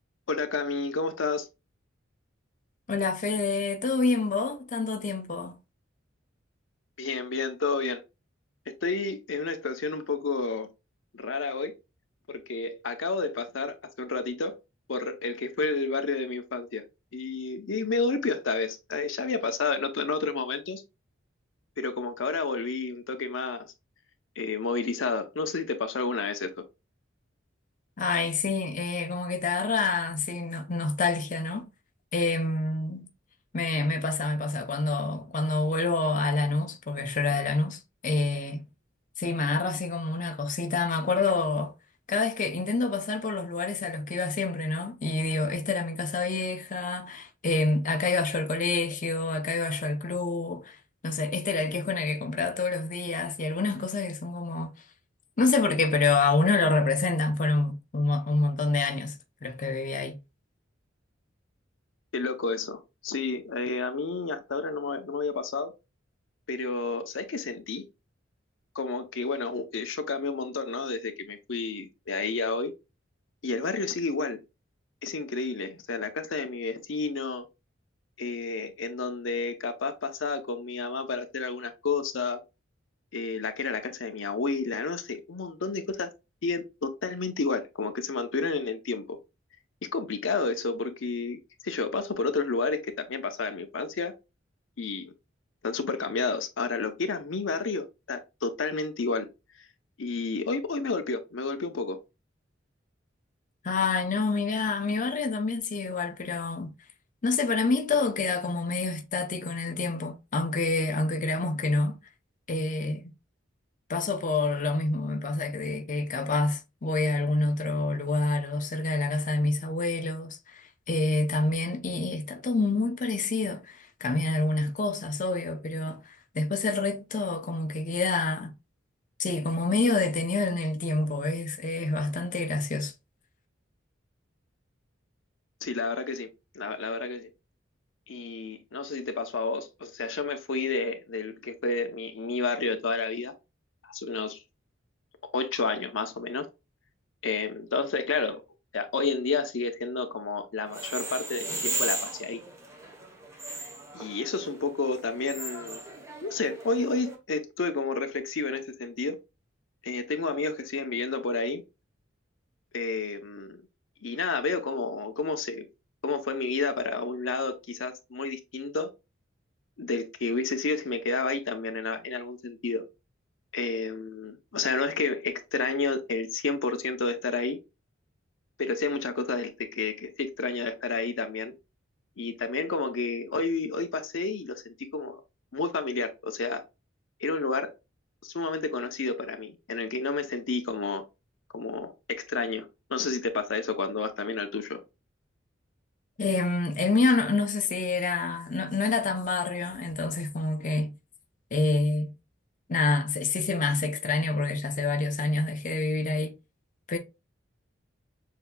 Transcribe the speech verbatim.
Hola Cami, ¿cómo estás? Hola Fede, ¿todo bien vos? Tanto tiempo. Bien, bien, todo bien. Estoy en una situación un poco rara hoy porque acabo de pasar hace un ratito por el que fue el barrio de mi infancia y, y me golpeó esta vez. Eh, Ya había pasado en otro- en otros momentos, pero como que ahora volví un toque más eh, movilizado. No sé si te pasó alguna vez esto. Ay, sí, eh, como que te agarra, sí, no- nostalgia, ¿no? Em, me, me pasa, me pasa, cuando, cuando vuelvo a Lanús, porque yo era de Lanús, eh, sí, me agarra así como una cosita, me acuerdo, cada vez que intento pasar por los lugares a los que iba siempre, ¿no? Y digo, esta era mi casa vieja, em, acá iba yo al colegio, acá iba yo al club, no sé, este era el kiosco en el que compraba todos los días, y algunas cosas que son como no sé por qué, pero a uno lo representan. Fueron un, mo- un montón de años los que viví ahí. Qué loco eso. Sí, eh, a mí hasta ahora no me, no me había pasado, pero ¿sabes qué sentí? Como que, bueno, eh, yo cambié un montón, ¿no? Desde que me fui de ahí a hoy. Y el barrio sigue igual. Es increíble. O sea, la casa de mi vecino, eh, en donde capaz pasaba con mi mamá para hacer algunas cosas, eh, la que era la casa de mi abuela, no sé, un montón de cosas siguen totalmente igual, como que se mantuvieron en el tiempo. Es complicado eso, porque, qué sé yo, paso por otros lugares que también pasaba en mi infancia y están súper cambiados. Ahora, lo que era mi barrio está totalmente igual. Y hoy, hoy me golpeó, me golpeó un poco. Ay, no, mirá, mi barrio también sigue igual, pero no sé, para mí todo queda como medio estático en el tiempo, aunque, aunque creamos que no. Eh, Paso por lo mismo, me pasa que, que capaz voy a algún otro lugar o cerca de la casa de mis abuelos eh, también, y está todo muy parecido. Cambian algunas cosas, obvio, pero después el resto como que queda, sí, como medio detenido en el tiempo, es, es bastante gracioso. Sí, la verdad que sí, la, la verdad que sí. Y no sé si te pasó a vos, o sea, yo me fui de, del que fue mi, mi barrio de toda la vida, hace unos ocho años más o menos. Eh, entonces, claro, o sea, hoy en día sigue siendo como la mayor parte de mi tiempo la pasé ahí. Y eso es un poco también, no sé, hoy, hoy estuve como reflexivo en este sentido. Eh, tengo amigos que siguen viviendo por ahí. eh, y nada, veo cómo, cómo se, cómo fue mi vida para un lado quizás muy distinto del que hubiese sido si me quedaba ahí también en, a- en algún sentido. Eh, o sea, no es que extraño el cien por ciento de estar ahí, pero sí hay muchas cosas de, de que, que sí extraño de estar ahí también. Y también como que hoy, hoy pasé y lo sentí como muy familiar. O sea, era un lugar sumamente conocido para mí, en el que no me sentí como, como extraño. No sé si te pasa eso cuando vas también al tuyo. Em, el mío no, no sé si era, no, no era tan barrio, entonces como que, eh, nada, sí, sí se me hace extraño porque ya hace varios años dejé de vivir ahí.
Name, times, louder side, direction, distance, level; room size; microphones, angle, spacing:
voice 1, 0.3-1.5 7.0-8.0 8.8-10.7 11.1-11.7 12.3-14.6 14.9-16.8 17.1-20.8 21.8-23.7 24.4-26.5 62.1-65.7 66.5-67.8 68.8-72.7 73.4-74.4 75.0-77.4 78.2-82.4 83.1-86.1 86.4-89.2 89.9-94.1 94.8-95.1 95.6-99.3 100.0-102.0 135.6-136.3 136.5-137.3 138.1-143.3 143.8-144.4 145.3-146.5 147.2-148.4 148.7-152.4 153.9-155.8 156.2-159.2 159.8-161.6 162.7-163.6 164.0-165.7 166.0-168.9 169.8-172.8 173.5-177.6 178.6-181.5 182.2-185.2 185.5-186.6 187.2-187.7 188.2-191.0 191.5-194.8, left 4 dB, 85° left, 0.6 m, -30 dB
voice 2, 2.9-5.6 28.0-31.7 32.1-33.1 33.5-38.6 39.2-41.7 42.1-50.8 51.0-54.7 55.4-59.1 59.4-60.2 103.6-106.7 107.2-112.0 112.5-113.0 113.9-120.6 120.9-126.0 126.3-128.5 129.2-132.9 196.2-200.9 201.5-202.1 202.7-206.3 206.9-207.0, left 3 dB, 45° left, 0.6 m, -27 dB
sound 1, 150.7-157.2, right 2 dB, 15° right, 0.9 m, -36 dB
6.7 x 2.8 x 2.2 m
head